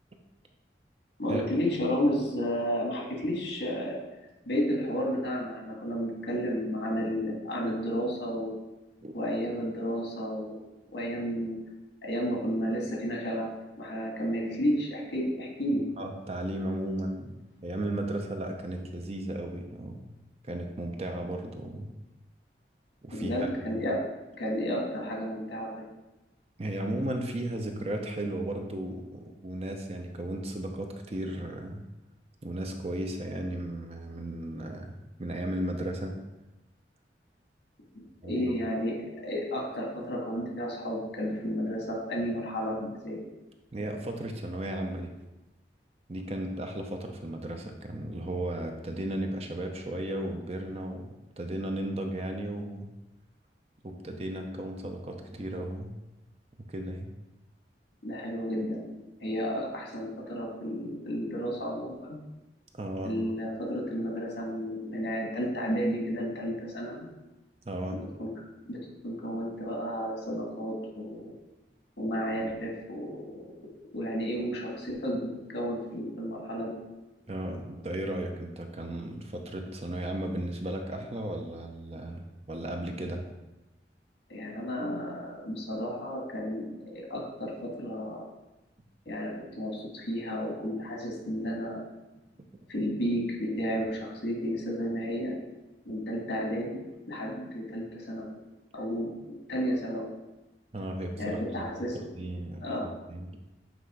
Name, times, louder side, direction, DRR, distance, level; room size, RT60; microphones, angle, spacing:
voice 1, 1.2-4.0 4.5-8.5 9.1-10.6 10.9-11.6 12.0-13.5 13.8-15.8 23.1-24.1 24.4-25.9 37.9-39.0 39.2-43.2 58.0-62.2 63.0-67.1 67.9-68.3 68.7-68.8 69.0-71.3 72.0-73.4 73.9-76.8 84.3-88.2 89.1-91.8 92.7-95.4 95.9-98.3 98.7-99.1 99.5-100.1 101.2-102.0 102.6-102.9, equal, 75° left, -1 dB, 1.7 m, -32 dB
voice 2, 16.0-17.3 17.6-20.1 20.4-21.9 23.0-23.3 23.7-23.8 26.6-31.8 32.4-36.2 38.2-38.5 43.7-45.1 46.1-51.1 51.4-52.9 53.8-55.9 56.7-57.1 62.7-63.1 67.7-68.0 77.3-83.2 100.7-101.6 102.1-102.6 103.1-103.5, right 1 dB, 35° right, 4 dB, 0.6 m, -35 dB
8.0 x 3.0 x 4.8 m, 1.0 s
head